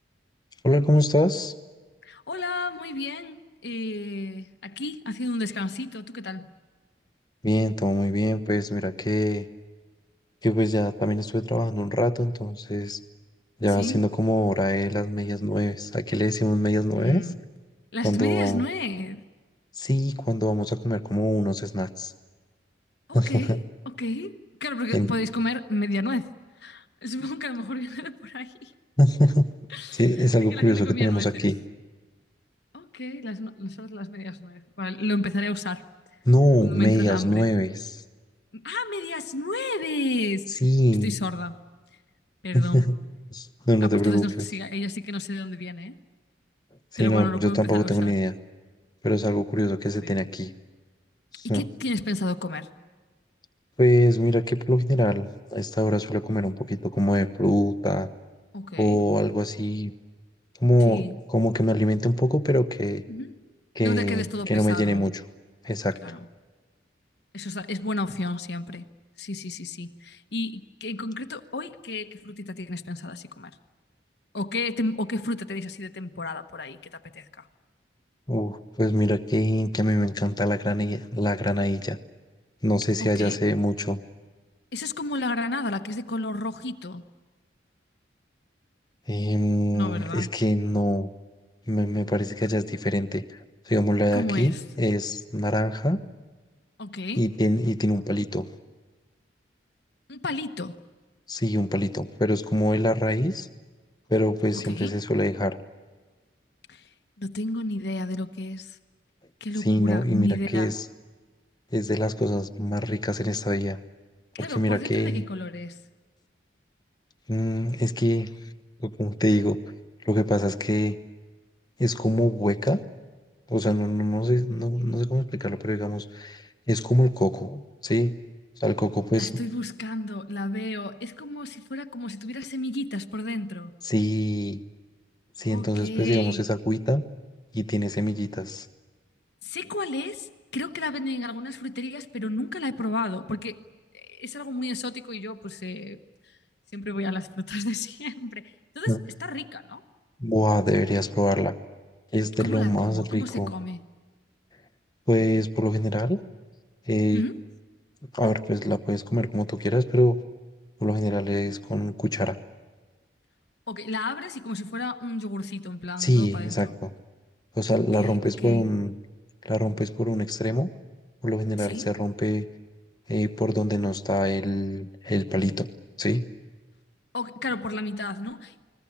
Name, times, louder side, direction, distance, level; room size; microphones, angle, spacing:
voice 1, 0.6-1.5 7.4-9.4 10.4-13.0 13.6-17.2 18.0-18.6 19.8-22.1 23.1-23.6 24.9-25.1 29.0-29.5 29.9-31.5 36.2-38.0 40.6-41.2 42.5-42.9 43.3-44.2 46.9-48.3 49.0-50.5 51.3-51.7 53.8-58.1 58.8-59.9 60.6-61.0 61.3-63.0 63.7-65.1 65.6-66.0 78.3-82.0 82.6-84.0 89.1-91.1 91.7-93.4 93.7-96.0 97.2-98.5 101.3-103.5 104.1-105.6 109.6-110.7 111.7-113.8 114.4-115.2 117.3-118.3 118.8-119.6 120.0-121.0 121.8-122.8 123.5-128.1 128.6-129.4 133.8-134.6 135.4-137.0 137.5-138.7 148.9-149.0 150.2-151.5 152.1-153.5 155.1-156.2 156.9-157.2 158.1-160.2 160.8-162.4 166.0-166.9 167.5-168.9 169.4-170.7 171.2-172.5 173.1-175.7 176.0-176.2, equal, 20° left, 1.1 m, -24 dB
voice 2, 2.0-6.5 13.7-14.0 16.9-17.4 17.9-19.3 23.1-26.3 26.6-28.7 29.7-31.5 32.7-35.9 36.6-37.5 38.5-40.6 41.0-41.6 42.4-42.9 43.8-46.0 47.0-48.1 50.0-50.2 51.4-52.7 58.5-59.0 60.9-61.2 63.1-63.4 63.8-65.1 66.0-66.3 67.3-68.9 69.2-73.6 74.3-77.5 83.0-83.4 84.7-87.0 89.7-90.4 94.1-94.6 96.8-97.3 100.1-100.8 104.6-105.0 106.7-108.8 109.4-110.7 114.3-115.8 124.8-125.0 129.1-133.7 135.4-136.5 139.4-143.6 143.9-146.4 146.7-148.9 149.2-149.8 152.4-153.9 157.1-157.4 163.7-166.7 167.7-168.7 171.6-171.9 177.1-178.7, left 2 dB, 65° left, 1.1 m, -32 dB
29.5 x 21.0 x 8.7 m
head